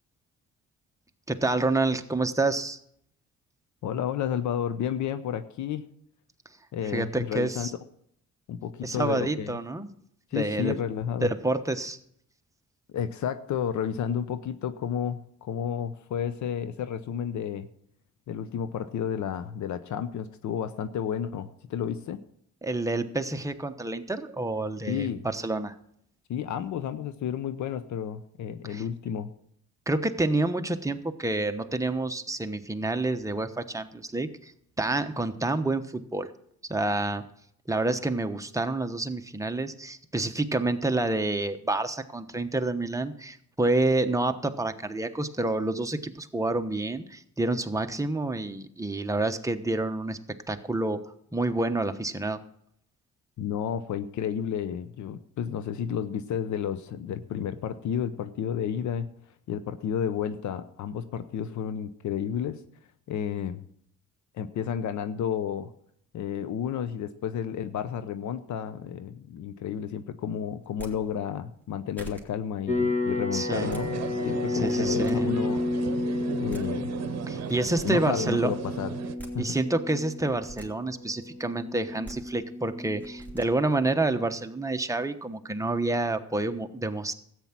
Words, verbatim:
¿Qué tal, Ronald? ¿Cómo estás? Hola, hola Salvador, bien, bien por aquí, eh, pues Fíjate que es, revisando un es poquito de lo sabadito, que, ¿no? sí, De, sí, de- de relajado, deportes. exacto, revisando un poquito cómo, cómo fue ese, ese resumen de, del último partido de la, de la Champions, que estuvo bastante bueno, ¿sí te lo viste? ¿El del P S G contra el Inter o el de Sí, Barcelona? sí, ambos, ambos estuvieron muy buenos, pero eh, el último, Creo que tenía mucho tiempo que no teníamos semifinales de UEFA Champions League tan, con tan buen fútbol. O sea, la verdad es que me gustaron las dos semifinales, específicamente la de Barça contra Inter de Milán. Fue no apta para cardíacos, pero los dos equipos jugaron bien, dieron su máximo y, y la verdad es que dieron un espectáculo muy bueno al aficionado. no, fue increíble, yo pues no sé si los viste desde los, del primer partido, el partido de ida y el partido de vuelta, ambos partidos fueron increíbles. eh, Empiezan ganando eh, unos y después el, el Barça remonta. Eh, increíble siempre cómo, cómo logra mantener la calma y, y Sí, remontar, ¿no? Siempre sí, como que sí, lo deja sí. uno, eh, Y es este no sabe lo que va a Barcelona. pasar. Y siento que es este Barcelona específicamente de Hansi Flick, porque de alguna manera el Barcelona de Xavi como que no había podido mo- demostrar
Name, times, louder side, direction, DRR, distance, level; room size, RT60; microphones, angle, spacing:
voice 1, 1.3-2.8 6.9-7.7 8.8-9.9 10.3-10.7 11.2-12.0 22.6-25.7 28.7-28.8 29.9-34.5 34.8-36.3 36.7-37.2 37.7-50.2 50.5-51.0 51.3-52.4 73.3-73.7 74.6-75.3 77.3-78.5 79.4-87.1, right 2 dB, 10° right, 6 dB, 1.0 m, -28 dB
voice 2, 3.8-5.8 6.7-7.7 8.5-9.5 10.3-11.3 12.9-17.7 18.3-22.2 24.9-25.2 26.3-29.3 53.4-59.1 59.5-62.6 63.1-63.7 64.3-65.7 66.1-75.6 76.4-76.9 77.8-78.9 79.3-79.5, left 8 dB, 70° left, 12 dB, 0.8 m, -31 dB
sound 1, 70.6-70.9 71.6-71.7 72.0-72.2 73.4-73.8 74.6-75.1 76.2-76.3 76.5-76.6 77.5-77.9 78.9-79.3 80.2-80.7 81.8-82.2 83.0-83.5, right 2 dB, 5° left, 2.8 m, -44 dB
sound 2, 72.7-83.7, left 2 dB, 20° left, 2.2 m, -32 dB
sound 3, 73.5-79.1, right 9 dB, 60° right, 0.9 m, -36 dB
13.5 x 8.8 x 5.9 m, 0.70 s
cardioid pair, 90°, 30 cm